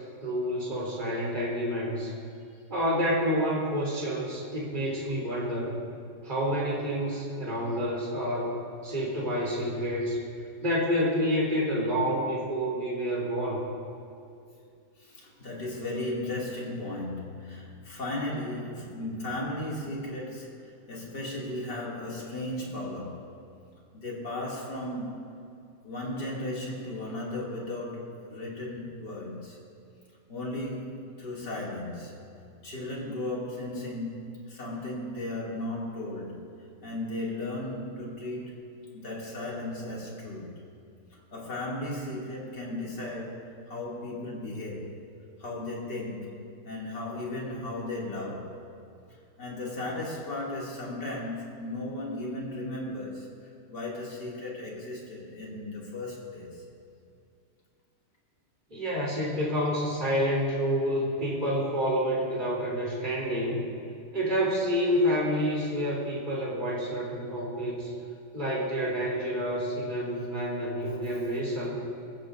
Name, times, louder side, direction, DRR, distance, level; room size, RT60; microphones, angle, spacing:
voice 1, 0.2-2.1 2.7-5.8 6.2-10.2 10.6-13.6 58.7-63.7 64.1-67.9 68.3-71.8, equal, 25° right, -5 dB, 3.6 m, -28 dB
voice 2, 15.0-23.3 23.9-25.4 25.8-29.6 30.3-32.1 32.6-36.4 36.8-38.6 38.9-40.6 41.1-45.0 45.4-46.3 46.6-48.6 49.4-53.3 53.7-56.6 70.2-70.3, left 1 dB, 75° left, -4 dB, 3.4 m, -36 dB
23.5 x 14.0 x 2.7 m, 2.5 s
omnidirectional pair, 1.8 m